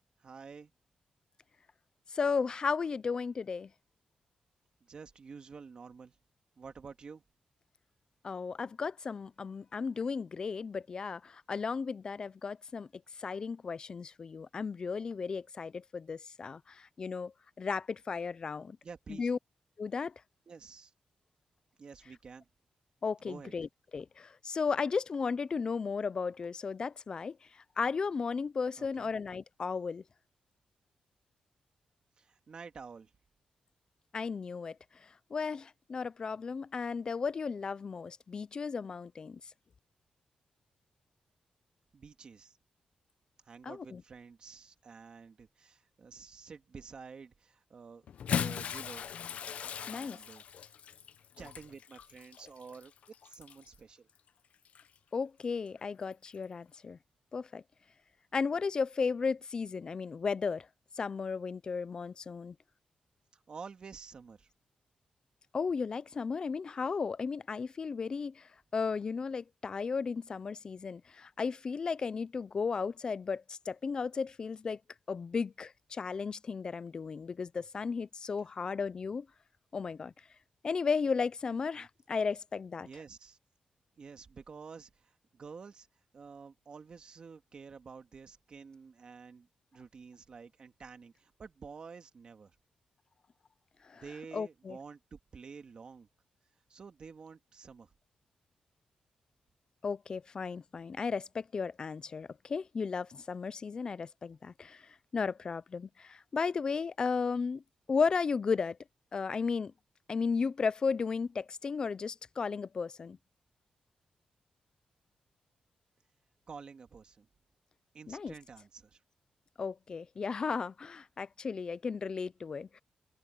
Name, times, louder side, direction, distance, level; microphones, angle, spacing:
voice 1, 0.2-0.7 4.9-6.1 6.6-7.2 18.8-19.3 20.5-20.9 21.8-22.5 23.2-23.5 28.8-29.1 32.2-33.1 41.9-42.6 43.5-48.0 48.3-49.0 49.8-50.7 51.4-52.9 53.2-54.1 63.3-64.5 81.8-81.9 82.8-83.4 84.0-85.9 86.1-92.5 93.9-96.1 96.7-97.9 116.5-117.3 117.9-119.0, right 5 dB, 40° right, 2.0 m, -50 dB
voice 2, 2.1-3.7 8.2-18.8 19.1-19.4 19.8-20.1 23.0-30.0 34.1-39.4 43.6-44.0 49.9-50.2 55.1-57.0 57.3-57.6 58.3-60.7 61.0-62.6 65.5-74.8 75.1-79.3 79.7-80.1 80.6-82.9 93.8-94.0 94.3-94.8 99.8-107.6 107.9-108.8 109.1-109.7 110.1-113.2 118.1-118.3 119.6-122.8, left 5 dB, 35° left, 0.5 m, -35 dB
Bathtub (filling or washing) / Splash splatter, 48.1-53.8 54.7-54.8 56.3-56.4, left 8 dB, 70° left, 0.7 m, -39 dB
wide cardioid pair, 155°, 2 cm